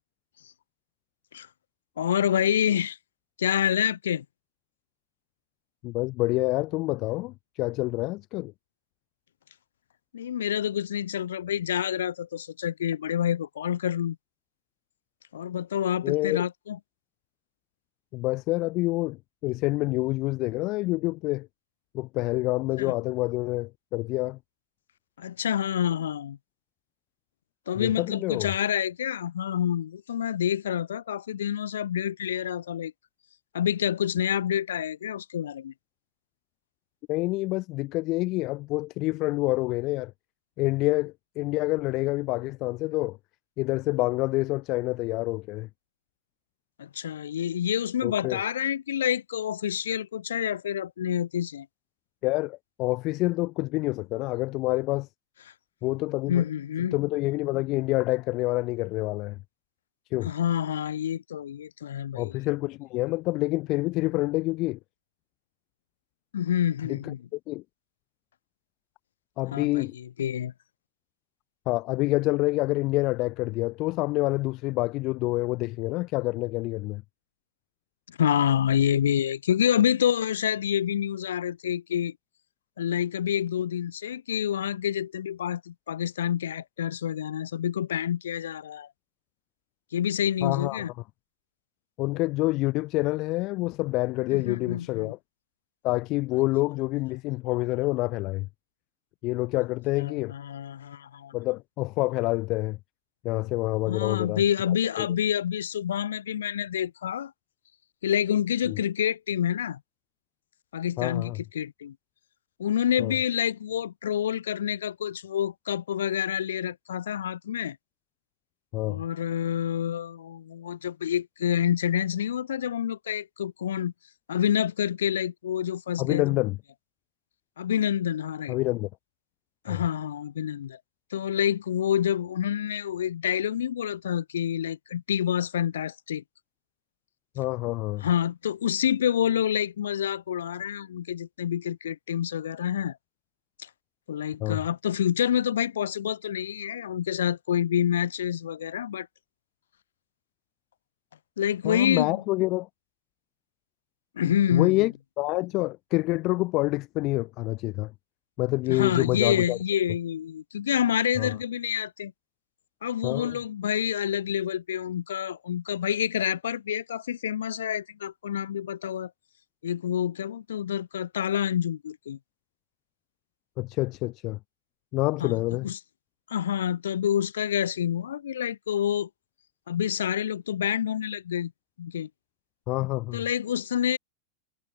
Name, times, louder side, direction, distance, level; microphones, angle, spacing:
voice 1, 2.0-3.0 3.4-4.2 10.1-14.2 15.3-16.8 22.8-22.9 25.2-26.4 27.7-32.9 33.5-35.7 46.8-51.7 56.3-57.0 60.2-62.3 66.3-67.3 69.5-70.5 78.1-82.2 82.8-88.9 89.9-90.9 94.3-95.1 100.0-101.3 103.9-107.3 108.0-109.8 110.7-111.9 112.6-117.8 118.8-123.9 124.3-126.4 127.6-128.6 129.6-130.8 131.1-136.2 138.0-143.0 143.6-143.7 144.1-149.1 151.4-152.2 154.1-154.9 158.7-162.1 162.8-169.1 169.6-172.2 175.2-175.8 176.3-179.1 179.7-181.5 181.8-182.1 183.1-184.0, left 9 dB, 65° left, 1.4 m, -28 dB
voice 2, 5.8-8.5 16.0-16.4 18.1-21.5 21.9-24.4 27.8-28.5 37.1-40.1 40.6-43.2 43.6-45.7 48.0-48.4 52.2-55.1 55.8-56.4 56.9-59.4 60.1-60.3 62.1-64.8 66.9-67.0 67.3-67.6 69.4-70.0 71.7-77.0 90.4-90.8 92.0-95.2 95.8-98.5 99.2-100.3 101.3-102.8 103.2-104.4 105.0-105.1 108.7-108.8 111.0-111.4 113.0-113.1 118.7-119.0 126.0-126.6 128.5-128.9 129.7-129.8 137.4-138.1 144.4-144.6 151.6-152.7 154.5-157.9 158.4-159.6 161.2-161.3 163.0-163.4 173.6-174.4 174.9-175.7 182.7-183.2, left 21 dB, 40° left, 0.4 m, -27 dB
figure-of-eight pair, 90°, 0 cm